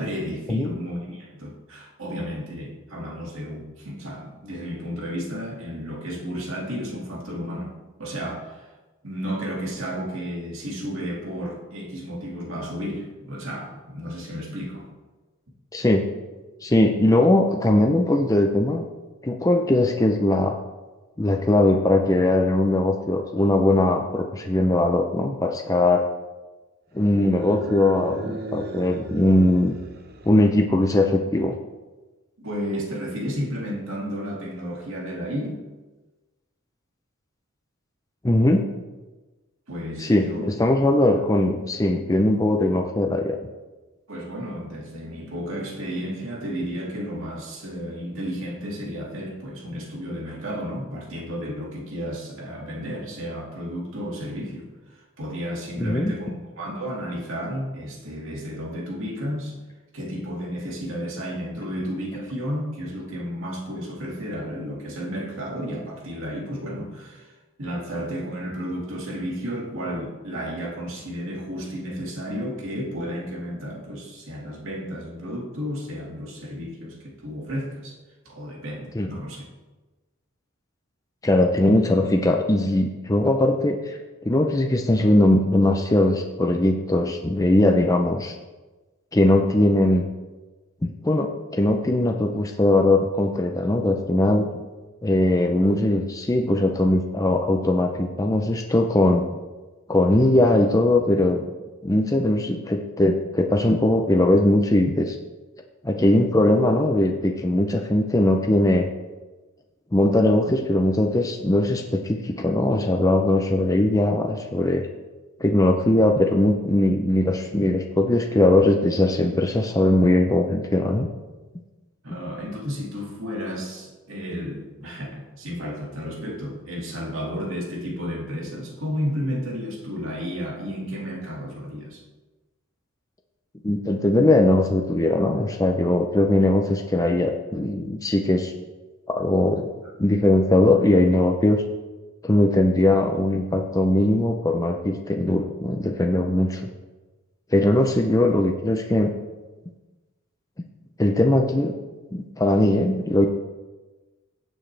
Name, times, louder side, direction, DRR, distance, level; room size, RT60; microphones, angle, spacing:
voice 1, 0.0-8.7 9.0-14.9 32.4-35.6 39.7-40.5 44.1-54.7 55.2-59.6 59.9-67.3 67.6-78.0 78.3-79.5 122.0-132.0, equal, 70° right, -2 dB, 2.3 m, -32 dB
voice 2, 15.7-16.1 16.6-18.8 19.2-20.6 21.2-26.1 26.9-29.8 30.2-31.6 38.2-38.6 40.0-43.4 55.8-56.1 78.9-79.1 81.2-88.3 89.1-90.1 90.8-94.5 95.0-99.3 99.9-101.5 101.8-105.2 105.8-108.9 109.9-114.9 115.4-121.1 133.6-138.5 139.1-139.7 140.0-141.6 142.2-146.7 147.5-149.1 151.0-151.7 152.1-153.3, left 1 dB, 15° left, 3 dB, 0.5 m, -20 dB
sound 1, 27.0-30.7, right 2 dB, 45° right, 0.9 m, -36 dB
16.5 x 6.4 x 3.3 m, 1.2 s
head